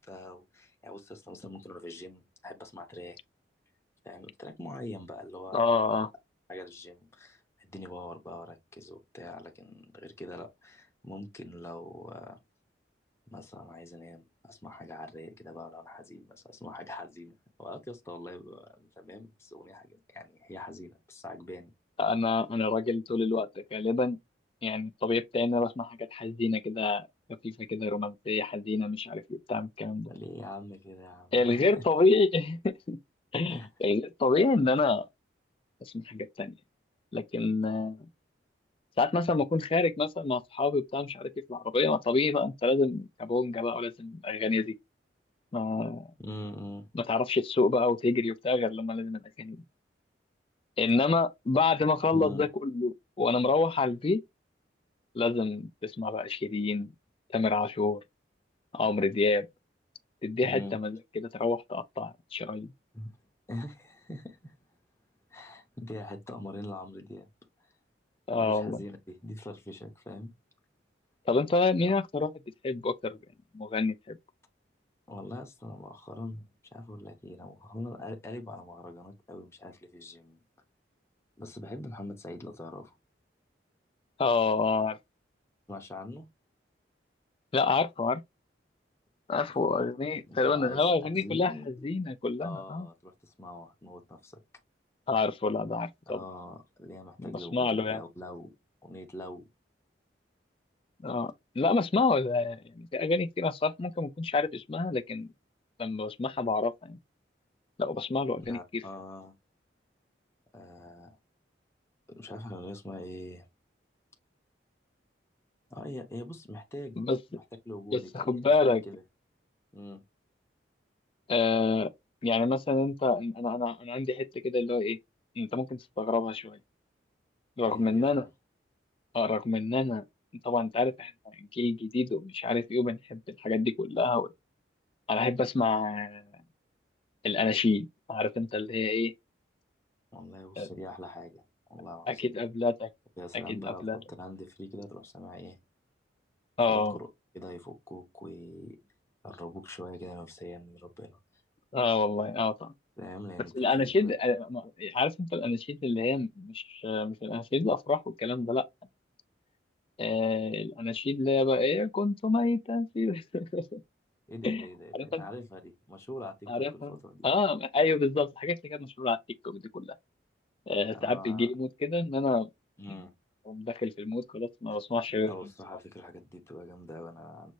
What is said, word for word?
ف يعني بص يا اسطى، مثلا ممكن اروح في الجيم احب اسمع تراك، فاهم؟ تراك معين بقى اللي اه هو اه حاجه للجيم، اديني باور بقى واركز وبتاع. لكن غير كده لا. ممكن لو آه، مثلا عايز انام اسمع حاجه على الرايق كده بقى، لو انا حزين بس اسمع حاجه حزينه. اوقات يا اسطى والله ببقى تمام بس اغنيه حاجه يعني هي حزينه بس عجباني. انا انا راجل طول الوقت غالبا، يعني الطبيعي بتاعي ان انا بسمع حاجات حزينه كده، خفيفه كده، رومانسيه حزينه، مش عارف ايه بتاع الكلام ده. ليه يا عم كده يا عم؟ الغير طبيعي الغير طبيعي ان انا اسمع حاجات تانية. لكن آه، ساعات مثلا بكون خارج مثلا مع اصحابي وبتاع مش عارف ايه في العربيه، ما طبيعي بقى انت لازم كابونجا بقى ولازم اغاني دي. ما امم ما تعرفش تسوق بقى وتجري وبتاع غير لما لازم الاغاني دي. انما بعد ما اخلص ده امم كله وانا مروح على البيت، لازم تسمع بقى شيرين، تامر عاشور، عمرو دياب، تدي حته امم مزاج كده تروح تقطع شرايين. دي حته قمرين لعمرو دياب. دي اه مش والله. حزينه، دي دي فرفشك، فاهم؟ طب انت مين اكتر واحد بتحبه، اكتر يعني مغني تحبه؟ والله اصلا مؤخرا مش عارف اقول لك ايه. انا مؤخرا قالب على مهرجانات قوي، مش عارف ليه في الجيم. بس بحب محمد سعيد لو تعرفه. اه اه عارف. ماشي عنه. لا عارفه عارف. عارفه اغنية انت لو تقريبا، هو عايز اغنية كلها حزين حزينة كلها اه. اه تروح تسمعه هتموت نفسك. عارفه، لا ده عارفه طبعا. اه اللي هي محتاج له بسمع له يعني. لو لو أغنية لو. اه لا بسمعه ده، يعني في اغاني كتير الصراحة ممكن ما اكونش عارف اسمها، لكن لما بسمعها بعرفها يعني. لا بسمع له اغاني لا كتير. آه. آه. مش عارف الأغنية اسمها ايه. اه هي هي بص، محتاج بس محتاج بس لوجودك، خد هي اسمها بالك. كده. مم. آه يعني مثلا انت، انا انا انا عندي حته كده اللي هو ايه، انت ممكن تستغربها شويه. رغم ايه ان هي انا بقى؟ آه رغم ان انا طبعا انت عارف احنا جيل جديد ومش عارف ايه وبنحب الحاجات دي كلها و... انا احب اسمع آه، الاناشيد، عارف انت اللي هي ايه. والله بص، آه، دي أحلى حاجة والله اكيد العظيم. قبلتك. يا سلام اكيد بقى لو قبلتك. تحط الهاند فري كده تروح سامع ايه، شوية اه قرآن كده يفكوك ويقربوك شوية كده نفسيا من ربنا. اه والله اه طبعا. فاهم؟ لأن بس كنت الاناشيد كده. آه، ما- عارف انت الاناشيد اللي هي مش آه، مش الاناشيد الافراح والكلام ده، لا. آه الاناشيد اللي هي بقى ايه، كنت ميتا في ايه ده؟ ايه ده؟ إيه ده؟ انا عارف. عارفها دي، مشهورة على التيك توك عارفها الفترة دي. اه ايوه بالظبط، الحاجات اللي كانت مشهوره على التيك توك دي كلها. آه ساعات بيجي لي انا مود كده ان انا مم. أقوم داخل في المود خلاص ما بسمعش لا غير بصراحة فكرة الحاجات دي بتبقى جامدة أوي. أنا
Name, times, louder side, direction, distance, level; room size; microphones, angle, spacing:
voice 1, 0.0-3.2 4.0-5.9 6.5-12.4 13.3-17.3 17.6-21.7 30.1-31.8 33.4-33.7 46.2-46.9 52.1-52.4 60.4-60.8 62.9-63.1 63.5-64.6 65.3-67.3 67.6-67.7 68.4-70.3 75.1-80.4 81.4-82.9 85.7-86.3 89.3-89.5 90.1-91.9 92.4-94.4 96.1-98.5 98.8-99.5 108.4-109.3 110.5-111.2 112.1-113.5 115.7-117.0 117.3-119.0 119.7-120.0 127.6-128.3 140.1-141.4 141.7-142.3 143.2-145.6 146.7-147.1 147.3-148.8 149.2-151.2 153.0-154.1 164.3-167.3 170.9-171.5 172.8-173.1 175.3-177.5, left 1 dB, 15° left, 0.7 m, -44 dB
voice 2, 5.5-6.1 22.0-24.2 24.6-27.1 27.4-30.1 31.3-33.0 33.3-35.1 35.8-36.5 37.1-38.0 39.0-44.7 45.5-46.1 47.0-49.6 50.8-54.2 55.1-56.9 57.3-58.0 58.7-59.5 60.2-62.7 68.3-68.8 71.3-72.3 72.6-73.2 73.5-74.2 84.2-85.0 87.5-88.2 89.3-92.9 95.1-96.2 97.5-98.0 101.0-105.3 105.8-107.0 107.8-108.8 117.0-117.2 117.9-118.8 121.3-121.9 122.2-125.0 125.4-126.6 127.6-128.2 129.1-130.0 130.4-131.1 131.4-134.3 135.1-136.2 137.2-139.1 140.6-140.7 142.1-142.9 143.5-144.0 146.6-147.0 151.7-152.7 153.5-158.6 160.0-163.8 164.4-164.7 164.9-165.3 166.5-167.0 167.2-169.2 169.4-169.9 170.7-172.5 173.5-175.3, left 3 dB, 30° left, 0.3 m, -28 dB
6.3 x 2.7 x 3.0 m
head